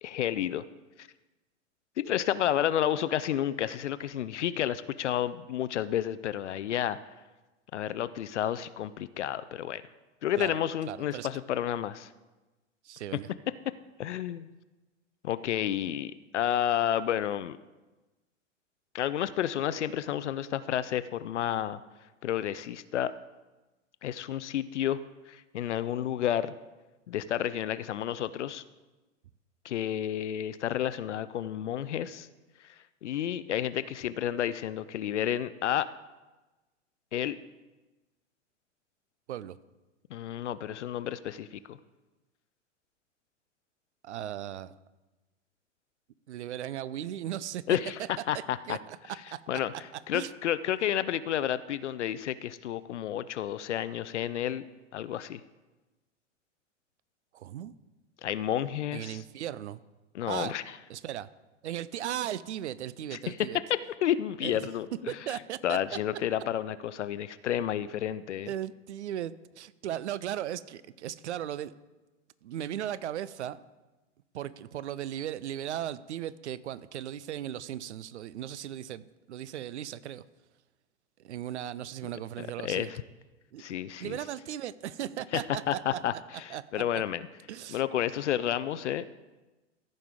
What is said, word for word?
Gélido. Sí, pero esta palabra no la uso casi nunca. Sí sé lo que significa, la he escuchado muchas veces, pero de ahí a haberla utilizado sí complicado. Pero bueno, creo que Claro, tenemos un, claro, un pero es espacio que para una más. sí, venga. Ok. Ah, bueno, algunas personas siempre están usando esta frase de forma progresista. Es un sitio en algún lugar de esta región en la que estamos nosotros que está relacionada con monjes y hay gente que siempre anda diciendo que liberen a el... Pueblo. Mm, No, pero es un nombre específico. Ah, liberan a Willy, no sé. Bueno, creo, creo, creo que hay una película de Brad Pitt donde dice que estuvo como ocho o doce años en él, algo así. ¿Cómo? Hay En el monjes. infierno. No, hombre, Ah, espera. En el ti- ah, el Tíbet, el Tíbet, el Tíbet. el El, infierno. Estaba diciéndote era para una cosa bien extrema y diferente. el Tíbet. Claro, no, claro, es que, es que, claro, lo de, me vino a la cabeza por, por lo de liber- liberar al Tíbet que, cuan- que lo dice en Los Simpsons. Lo di- no sé si lo dice, lo dice Lisa, creo. En una, no sé si en una conferencia o algo así. Eh, sí, sí. ¡Liberad al Tíbet! Pero bueno, men. Bueno, con esto cerramos, ¿eh?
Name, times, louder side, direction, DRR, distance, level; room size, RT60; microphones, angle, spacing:
voice 1, 0.0-0.6 1.0-1.1 2.0-7.0 7.7-9.8 10.2-12.1 14.0-14.5 15.2-17.6 18.9-21.8 22.2-23.1 24.0-25.0 25.3-26.5 27.1-28.6 29.6-32.3 32.6-32.8 33.0-35.9 37.1-37.4 40.1-41.8 47.7-48.0 48.3-48.8 49.5-54.7 54.9-55.4 58.2-59.2 60.1-60.6 63.1-63.4 63.7-65.4 65.6-68.5 82.6-83.0 83.6-84.2 85.3-85.4 85.7-87.3 87.7-89.0, left 11 dB, 70° left, 15 dB, 0.5 m, -31 dB
voice 2, 10.9-11.3 12.8-13.3 39.3-39.6 44.0-44.7 46.3-47.6 48.7-49.4 49.7-49.8 50.1-50.3 57.3-57.7 58.9-59.8 60.3-60.5 60.9-61.3 61.6-63.6 64.4-64.7 65.1-65.8 68.5-71.7 72.4-73.6 74.3-80.2 81.2-82.9 83.5-83.6 84.0-86.2 86.5-87.0 87.5-87.8, right 11 dB, 65° right, 18 dB, 0.5 m, -37 dB
14.5 x 5.4 x 3.6 m, 1.1 s
figure-of-eight pair, 95°, 37 cm